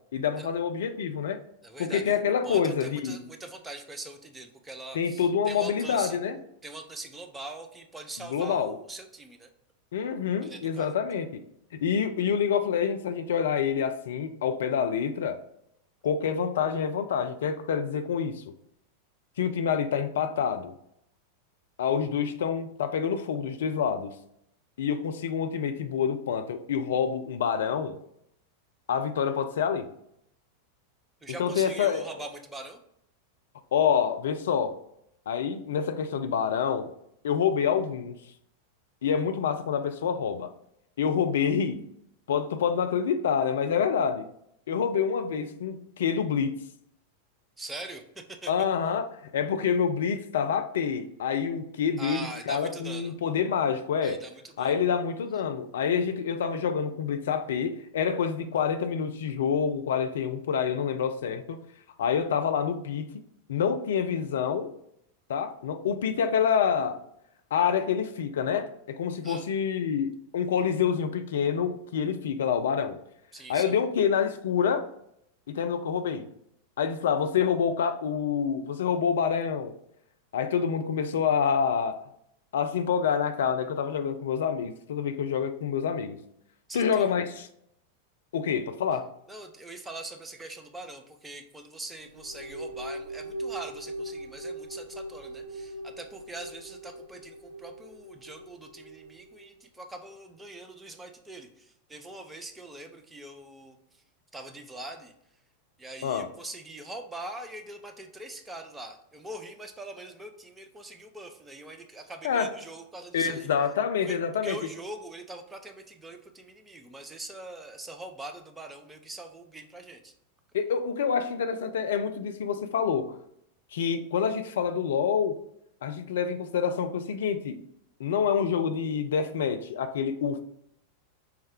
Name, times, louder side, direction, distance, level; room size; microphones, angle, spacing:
voice 1, 0.1-1.4 1.8-3.2 4.9-6.4 8.2-8.8 9.9-11.3 11.8-15.4 16.0-18.4 19.4-20.7 21.8-24.1 24.8-28.0 28.9-29.9 31.4-32.0 33.7-34.8 35.3-36.9 37.2-38.2 39.0-40.5 41.0-41.8 42.3-44.2 44.7-46.6 48.5-54.2 54.6-61.6 62.0-63.1 63.5-64.7 65.3-67.0 67.5-73.0 73.5-74.9 75.5-76.3 76.8-79.7 80.3-82.0 82.5-86.2 86.7-87.5 88.3-89.0 106.0-106.3 112.2-112.5 113.1-114.6 120.5-123.2 123.7-125.4 125.8-127.6 128.0-130.4, left 7 dB, 60° left, 0.3 m, -27 dB
voice 2, 1.6-6.2 6.6-9.5 10.4-10.9 31.2-32.8 47.6-48.5 52.0-53.1 54.0-54.8 69.2-69.5 73.3-73.8 86.7-87.2 89.3-104.0 104.3-105.1 105.8-113.5 114.0-120.1, right 2 dB, 10° right, 0.5 m, -42 dB
sound 1, 92.0-99.5, right 1 dB, 70° right, 0.4 m, -40 dB
4.4 x 2.1 x 3.4 m
figure-of-eight pair, 90°, 0 cm